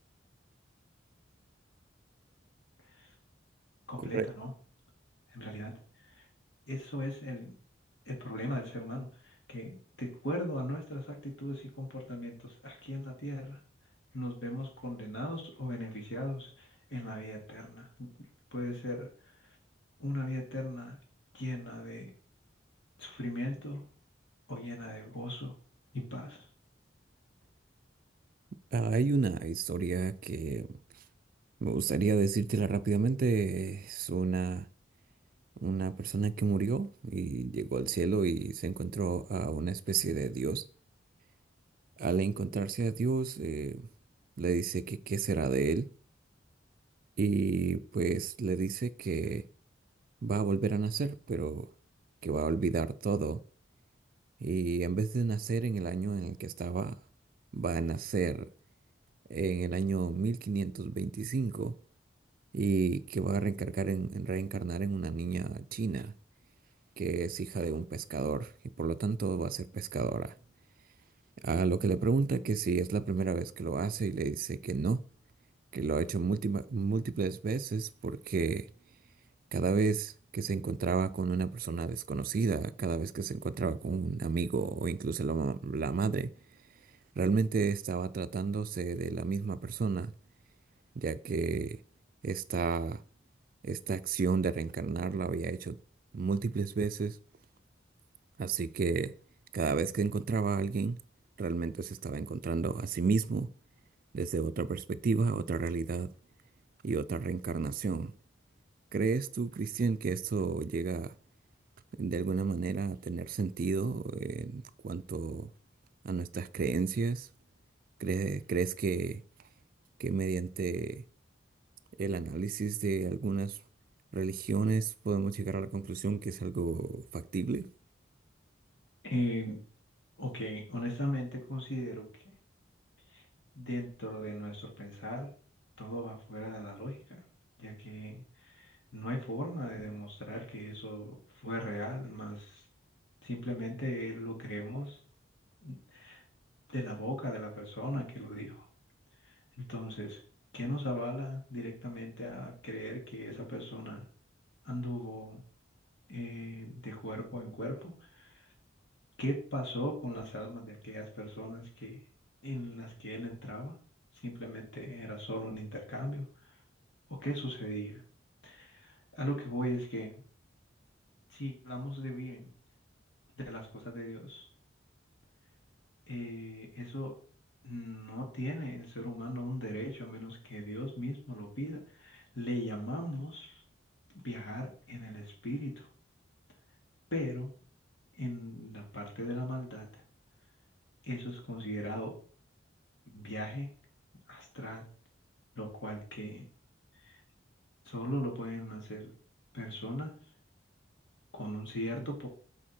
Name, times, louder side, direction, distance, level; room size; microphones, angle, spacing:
voice 1, 3.9-4.5 5.3-5.7 6.0-6.2 6.7-7.5 8.1-13.6 14.1-18.1 18.5-19.6 20.0-21.0 21.3-22.1 23.0-23.8 24.5-25.5 25.9-26.5 129.0-129.6 130.2-132.3 133.1-133.2 133.5-135.3 135.8-137.2 137.6-142.6 143.2-145.0 145.6-146.2 146.7-148.7 149.3-150.2 150.5-154.0 154.6-155.4 156.1-158.5 159.2-162.0 162.4-163.8 164.2-166.3 167.1-168.0 168.4-170.2 171.3-172.5 173.4-174.5 176.1-177.1 177.6-183.6 184.2-185.9 187.1-187.6 188.1-190.0 191.1-192.2 193.1-193.7 194.3-194.9 195.5-196.4 197.0-197.2 197.9-199.1 199.5-200.1 201.3-202.3, equal, 85° left, 2.4 m, -38 dB
voice 2, 28.7-30.8 31.6-34.7 35.6-40.6 42.0-43.9 44.4-45.9 47.2-49.4 50.2-51.7 52.2-53.4 54.4-57.0 57.5-58.5 59.3-61.7 62.5-66.1 67.0-68.5 68.8-70.3 71.4-75.0 75.7-78.6 79.5-86.3 87.2-90.1 91.0-91.8 92.2-93.0 93.6-95.8 96.1-97.2 98.4-99.1 99.5-101.0 101.4-103.5 104.1-106.1 106.8-108.1 108.9-111.1 112.0-115.5 116.0-117.3 118.0-119.2 120.0-121.0 122.0-123.6 124.1-127.7, right 4 dB, 50° right, 0.4 m, -31 dB
7.5 x 4.2 x 4.3 m
head